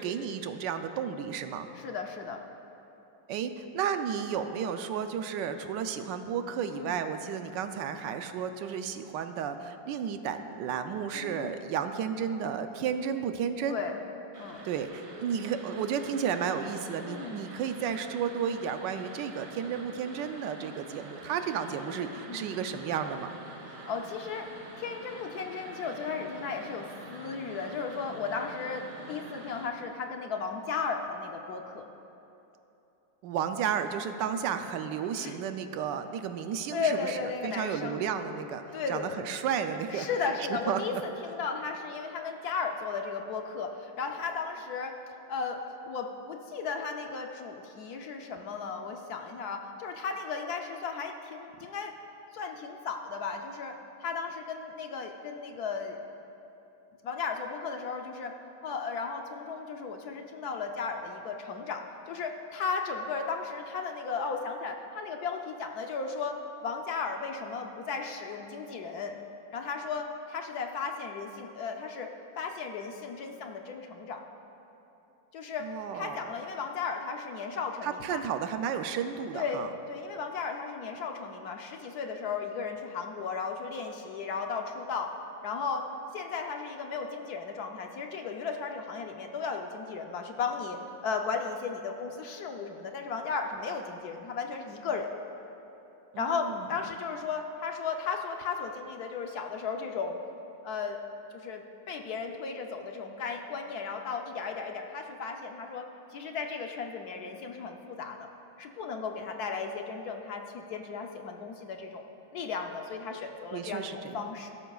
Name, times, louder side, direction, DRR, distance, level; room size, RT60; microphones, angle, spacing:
voice 1, 0.0-1.7 3.3-13.8 14.6-23.3 33.2-41.0 75.6-76.3 77.8-79.7 96.1-96.7 113.5-114.2, right 7 dB, 75° right, 8 dB, 1.2 m, -33 dB
voice 2, 1.7-2.4 6.7-7.0 11.1-11.5 13.7-14.0 14.4-14.6 17.0-17.4 21.8-22.4 23.6-24.5 24.8-31.9 35.2-35.4 36.7-38.1 38.7-39.2 39.9-44.9 45.3-51.9 52.3-56.0 57.0-58.3 58.6-66.4 66.6-69.1 69.5-72.1 72.4-74.2 75.3-75.7 75.9-78.2 79.3-85.1 85.4-85.9 86.1-95.1 96.2-100.1 100.6-101.0 101.3-105.9 106.1-108.3 108.6-112.1 112.3-114.5, left 5 dB, 65° left, 3 dB, 1.0 m, -35 dB
sound 1, 14.3-29.7, right 2 dB, 50° right, 1.3 m, -47 dB
16.5 x 13.0 x 2.3 m, 2.9 s
omnidirectional pair, 2.1 m